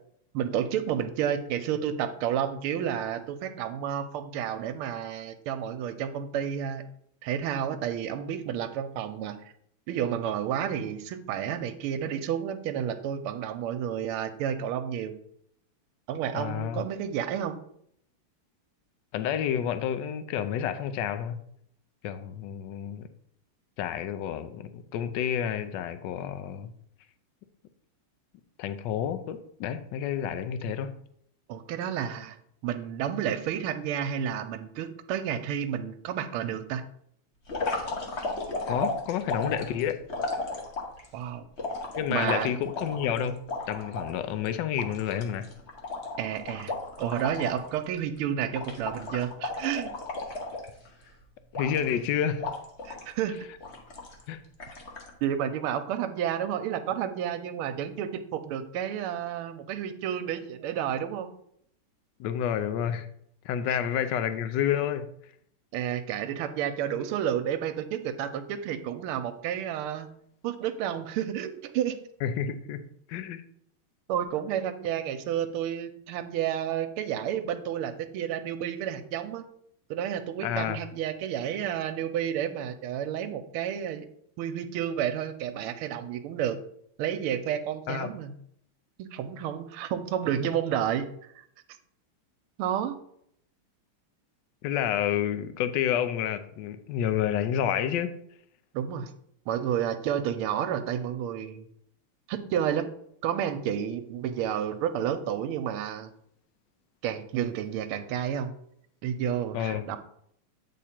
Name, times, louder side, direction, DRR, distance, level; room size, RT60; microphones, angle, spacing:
voice 1, 0.3-6.8 7.2-9.4 9.9-15.1 16.1-17.6 31.5-32.4 32.6-36.8 41.1-41.4 42.1-42.5 46.2-49.9 52.8-53.5 55.2-61.3 63.7-63.8 65.7-70.1 70.4-72.0 74.1-79.5 79.9-84.1 84.4-86.6 87.0-88.3 89.0-91.1 92.6-93.0 98.7-99.1 99.5-101.7 102.3-102.9 103.2-106.1 107.0-108.5 109.0-110.0, right 9 dB, 85° right, 11 dB, 1.5 m, -31 dB
voice 2, 16.3-16.8 19.1-21.3 22.0-23.0 23.8-26.7 28.6-30.9 38.7-40.0 41.9-43.4 43.7-45.5 51.6-52.5 54.3-54.4 62.2-63.1 63.4-65.1 72.2-72.8 73.1-73.4 80.4-80.8 87.9-88.1 94.6-98.1 109.5-109.9, left 9 dB, 75° left, 10 dB, 1.0 m, -29 dB
sound 1, 37.5-41.1 41.6-44.1 44.5-44.6 44.8-47.7 48.0-48.2 48.5-51.0 51.5-52.0 52.4-53.1 53.6-54.2 54.6-55.1, left 3 dB, 45° left, 1.0 m, -34 dB
8.3 x 3.7 x 4.3 m, 0.69 s
omnidirectional pair, 2.4 m